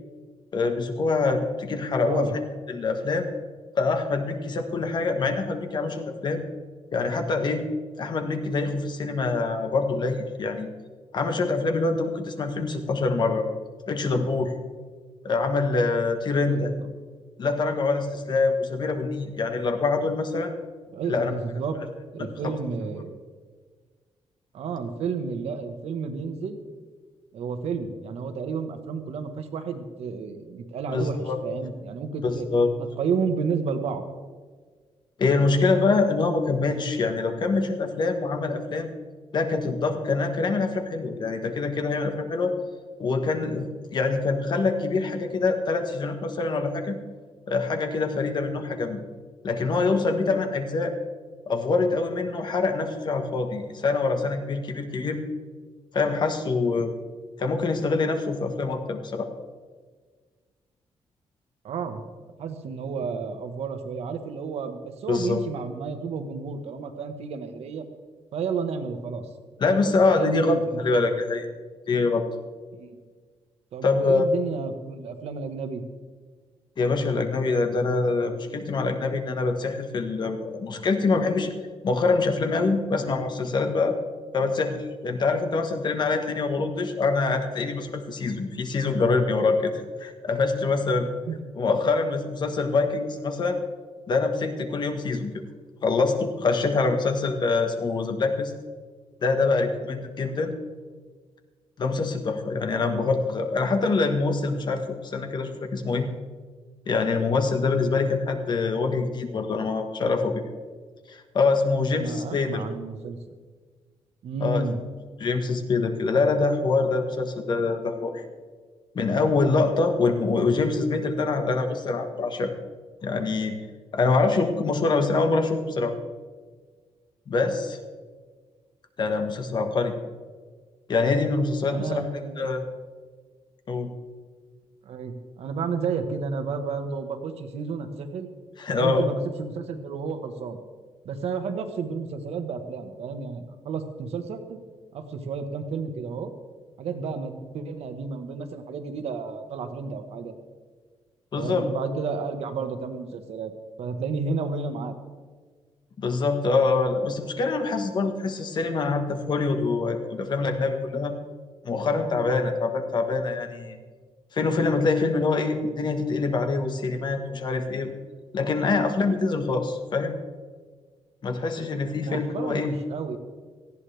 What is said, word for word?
آآ مسكوها تيجي حرقوها في حتة الأفلام، فأحمد مكي ساب كل حاجة، مع إن أحمد مكي عمل شوية أفلام، يعني حتى إيه، أحمد مكي تاريخه في السينما برضه قليل، يعني عمل شوية أفلام اللي هو أنت ممكن تسمع الفيلم ستاشر مرة، اتش دبور، آه، عمل آه، طير انت، لا تراجع ولا استسلام، وسميرة بالنيل، يعني الأربعة دول مثلا. لا أنا ايوه ممكن أسمع بالظبط الفيلم الفيلم. خمستاشر مرة. اه الفيلم، لا الفيلم بينزل، هو فيلم يعني، هو تقريبا افلام كلها ما فيهاش واحد آه، بيتقال عليه وحش، بالظبط. فاهم يعني، ممكن ت- بالظبط. هتقيمهم بالنسبه لبعض. هي المشكلة بقى إن هو ما كملش، يعني لو كمل شوية أفلام وعمل أفلام، لا كانت الضغط كان كان يعمل أفلام حلوة، يعني ده كده كده هيعمل أفلام حلوة. وكان يعني كان خلى الكبير حاجة كده ثلاث سيزونات مثلا ولا حاجة، آه، حاجة كده فريدة من نوعها جامدة. لكن هو يوصل بيه تمن أجزاء، أفورت قوي منه، حرق نفسه فيه على الفاضي، سنة ورا سنة، كبير كبير كبير. فاهم؟ حاسه آه، كان ممكن يستغل نفسه في أفلام أكتر بصراحة. اه حاسس ان هو افوره شويه، عارف اللي هو، بس هو بيمشي بالظبط. مع ما يطلبه الجمهور، طالما فاهم في جماهيريه فيلا نعمل وخلاص. لا بس اه دي, دي طيب غلطة، خلي ال... بالك، دي هي دي غلطة. مم. طب طب ايه آه، الدنيا في الافلام الاجنبي؟ يا باشا الأجنبي ده, ده أنا مشكلتي مع الأجنبي إن أنا بتسحل في ال... مشكلتي ما بحبش مؤخرا، مش أفلام قوي، بسمع مسلسلات بقى، فبتسحل. أنت عارف، أنت مثلا ترن عليا تلاقيني ما بردش، أنا أنا تلاقيني مسحول في سيزون في سيزون جررني وراه كده. قفشت مثلا مؤخرا مس- مسلسل فايكنجز مثلا، ده أنا مسكت كل يوم سيزون كده، خلصته، خشيت على مسلسل آه، اسمه ذا بلاك ليست، ده ده بقى ريكومندد جدا. ده مسلسل تحفة، يعني أنا انبهرت بصراحة. أنا حتى الممثل مش عارفه، استنى كده أشوف لك اسمه إيه. يعني الممثل ده بالنسبة لي كان حد وجه جديد برضه، أنا ما كنتش أعرفه قبل كده. أه اسمه جيمس انا اسمع سبيدر. عن المسلسل. أه اسمه امم جيمس سبيدر كده. لا لا ده حوار، ده المسلسل ده ده, ده حوار من أول لقطة. والم... وجيمس سبيدر ده أنا أنا بص أنا بعشقه يعني. أنا ما أعرفش، هو ممكن مشهور أوي، بس أنا أول مرة أشوفه بصراحة. بس لا لا مسلسل عبقري، يعني هي دي من المسلسلات بصراحة انا اللي أنت. قول. أيوة. انا بعمل زيك كده، انا ب- ب- بخش سيزون اتسحل، وممكن أه ما بسيبش المسلسل غير وهو خلصان. بس انا بحب افصل بين المسلسلات بافلام، فاهم يعني، اخلص مسلسل افصل شويه بكام فيلم كده اهو، حاجات بقى ما بين قديمه، ما بين مثلا حاجات جديده طالعه ترند او حاجه، فاهمني، بالظبط. وبعد كده ارجع برضه اكمل مسلسلات، فهتلاقيني هنا وهنا معاك. بالظبط اه. آه، لا بس المشكله انا حاسس برضه، تحس السينما حتى في هوليوود و- والافلام الاجنبي كلها مؤخرا تعبانه تعبانه تعبانه يعني. فين وفين لما تلاقي فيلم اللي هو ايه الدنيا تتقلب عليه والسينمات ومش عارف ايه، لكن اي افلام بتنزل خلاص، فاهم؟ ما تحسش ان في فيلم اللي هو مؤخرا ايه. مش قوي.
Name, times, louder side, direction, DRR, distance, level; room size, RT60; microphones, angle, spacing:
voice 1, 0.5-2.3 2.7-3.3 3.7-6.4 6.9-7.7 8.0-10.7 11.1-13.5 13.9-14.5 15.2-16.7 17.4-20.5 21.1-21.3 22.2-22.3 30.9-31.4 32.2-32.7 35.2-38.9 39.3-42.5 43.0-47.0 47.5-49.0 49.4-50.9 51.5-55.2 55.9-56.9 57.4-59.3 65.1-65.4 69.6-71.5 71.9-72.2 73.8-74.3 76.8-81.5 81.8-84.0 84.3-91.1 91.6-93.6 94.1-95.3 95.8-98.5 99.2-100.5 101.8-106.1 106.9-110.4 111.1-112.6 114.4-114.6 115.2-118.2 118.9-122.5 123.0-123.5 123.9-125.9 127.3-127.8 129.0-129.9 130.9-132.0 132.4-132.6 133.7-133.9 138.6-139.1 151.3-151.7 156.0-161.1 161.6-163.8 164.3-167.9 168.3-170.1 171.2-172.8, left 3 dB, 45° left, 6 dB, 1.5 m, -25 dB
voice 2, 2.0-2.3 16.4-16.9 20.9-21.8 22.1-23.1 24.5-26.6 27.3-32.5 33.0-34.0 61.6-62.0 62.4-67.9 68.3-69.3 70.1-70.4 70.7-71.1 72.7-73.0 73.7-75.8 91.0-91.4 102.9-103.1 111.9-113.2 114.2-114.8 131.7-132.5 134.8-138.3 138.7-140.6 141.0-144.6 144.9-146.3 146.8-150.3 151.3-153.5 153.8-154.9 171.9-173.2, right 5 dB, 80° right, 7 dB, 1.5 m, -31 dB
18.5 x 14.5 x 3.5 m, 1.5 s
wide cardioid pair, 150°, 10 cm